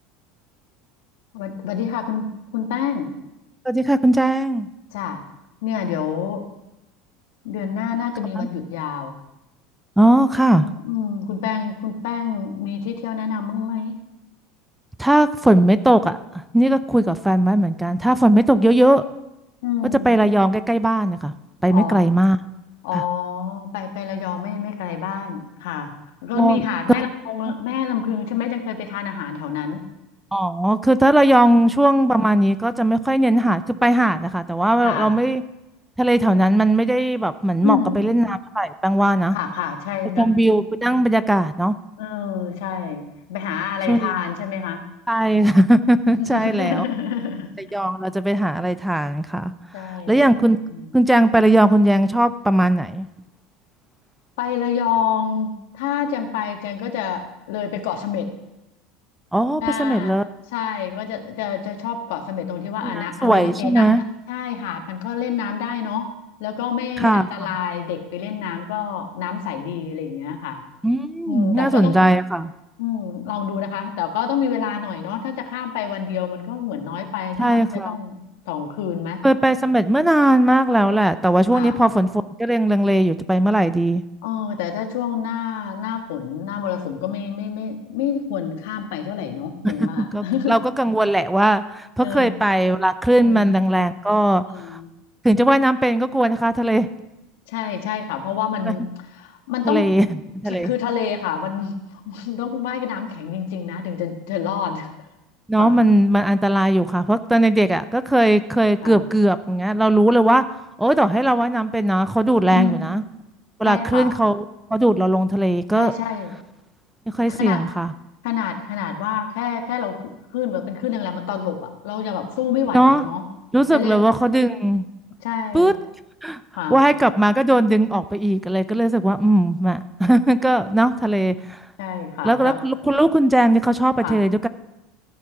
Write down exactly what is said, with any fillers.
สวัสสวัสดีค่ะคุณคุณแป้งสวัสดีค่ะคุณแจ้งจ้ะเนี่ยเดี๋ยวเดือนหน้าน่าจะมีวันหยุดยาวอ๋อค่ะอืมคุณแป้งคุณแป้งมีที่เที่ยวแนะนำบ้างไหมถ้าฝนไม่ตกอ่ะนี่ก็คุยกับแฟนไว้เหมือนกันถ้าฝนไม่ตกเยอะอืมๆก็จะไประยองใกล้ๆบ้านเนะคะไปอ๋อไม่ไกลมากอ๋อค่ะไปไประยองไม่ไม่ไกลบ้านค่ะก็ก็มีหาดก็แม่ลำพงแม่ลำพึงใช่ไหมจังเคยไปทานอาหารแถวนั้นอ๋อคือถ้าระยองช่วงประมาณนี้ก็จะไม่ค่อยเน้นหาดคือไปหาดนะคะแต่ว่าเราค่ะเราไม่ทะเลแถวนั้นมันไม่ได้แบบเหมือนเหอืมมาะกับไปเล่นน้ำเท่าไหร่แปลว่านะค่ะค่ะใช่ไปชแบบมวิวไปนั่งบรรยากาศเนาะเออใช่ไปหาอะไรช่วงนี้ทานใช่ไหมคะใช่ใช่แล้ว ระยองเราจะไปหาอะไรทานค่ะใช่แล้วอย่างคุณคุณแจงไประยองคุณแจงชอบประมาณไหนไประยองถ้าจังไปจังก็จะเลยไปเกาะเสม็ด อ๋อไปอ่าเสม็ดเลยใช่ก็จะจะจะชอบเกาะเสม็ดตรงที่ว่าอ่าน้ำสน้ำวยใช่ไหมน้ำใช่หาดมันก็เล่นน้ำได้เนาะแล้วก็ไม่ไม่ค่ะอันตรายเด็กไปเล่นน้ำก็น้ำใสดีอะไรอย่างเงี้ยค่ะอืมอืมแต่ก็ต้องน่าสนใจค่ะอืมลองดูนะคะแต่ก็ต้องมีเวลาหน่อยเนาะถ้าจะข้ามไปวันเดียวมันก็เหมือนน้อยไปใช่ถ้าจะค่ะต้องสองคืนไหมเคยไปเสม็ดเมื่อนานมากแล้วแหละแต่ว่าช่วงนี้พอฝค่ะนฝนก็เร่งลังเลอยู่จะไปเมื่อไหร่ดีเออแต่ถ้าช่วงหน้าหน้าฝนหน้ามรสุมก็ไม่ไม่ไม่ไม่ควรข้ามไปเท่าไหร่เนาะอย่างว่า ก็เราก็กังวลแหละว่าเพ เอราะเคยไปอเวลาคลื่นมันแรงๆก็อืม ถึงจะว่ายน้ำเป็นก็กลัวนะคะทะเลใช่ใช่ค่ะเพราะว่ามันมันต้องทะเลทะเลคือทะเลค่ะมันมันต้องว่ายน้ำแข็งจริงๆนะถึงจะจะรอดเนาะมันมันอันตรายอยู่ค่ะเพราะตอนเด็กๆอ่ะก็เคยเคยเกือบเกือบอย่างเงี้ยเรารู้เลยว่าโอ้ยต่อให้เราว่ายน้ำเป็นนะเขาดูดแรอืมงอยู่นะเวลาใช่ค่ะคลื่นเขาเขาดูดเราลงทะเลก็ใช่ใช่ไม่ค่อยขนาดเสี่ยงค่ะขนาดขนาดว่าแค่แค่เราคลื่นแบบเป็นคลื่นแรงๆมันตอนหลบอะเราจะแบบสู้ไม่ไหวเนาะเลยเนาะรู้สึทะเลกเลยว่าเขาดึงใช่ปึ๊ดค่ะว่าให้กลับมาก็โดนดึงออกไปอีกอะไรก็เลยรู้สึกว่าอืมมาก็เนาะทะเลใช่ค่ะแล้วแล้วแล้วคุณลูกคุณแจงเนี่ยเขาชอบไปค่ะ ทะเลด้วยกัน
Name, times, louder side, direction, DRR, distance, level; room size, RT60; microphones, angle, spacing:
voice 1, 1.3-3.1 4.9-5.2 5.6-6.4 7.4-9.1 10.5-14.0 19.6-20.1 21.7-22.1 22.8-25.9 26.2-29.9 34.8-35.1 37.6-38.0 39.3-40.3 41.0-41.1 42.0-44.8 46.2-47.5 49.7-50.3 50.7-50.9 54.4-58.3 59.6-60.2 60.5-66.1 66.4-70.6 71.3-72.0 72.8-78.2 78.4-79.2 81.5-81.8 84.2-90.6 92.0-92.3 93.2-93.6 94.5-94.9 97.5-98.8 99.1-99.9 100.5-104.9 105.6-105.8 108.8-109.0 112.5-112.9 113.6-114.1 115.8-116.3 117.3-117.7 118.2-123.2 123.7-124.0 125.2-125.7 126.6-126.9 131.8-132.6 134.0-134.2, left 8 dB, 85° left, 5 dB, 1.7 m, -27 dB
voice 2, 3.6-4.7 8.4-8.5 10.0-10.7 15.0-16.2 16.5-19.0 20.0-21.3 21.6-22.4 22.9-23.0 26.3-26.6 30.3-35.4 36.0-39.4 40.2-41.7 43.9-44.1 45.1-46.8 47.7-50.6 50.9-53.1 59.3-60.3 62.8-64.0 67.0-67.5 70.8-72.5 77.4-77.9 79.2-84.0 89.6-94.8 95.2-96.9 98.7-98.8 99.6-100.1 100.4-100.7 105.5-110.4 110.8-113.0 113.6-114.4 114.7-115.9 117.1-117.9 122.7-123.1 123.5-124.9 125.5-125.7 126.2-126.4 126.7-131.6 132.2-134.5, right 1 dB, 5° right, 13 dB, 0.4 m, -18 dB
15.0 x 7.5 x 5.9 m, 0.93 s
supercardioid pair, 145°, 0 cm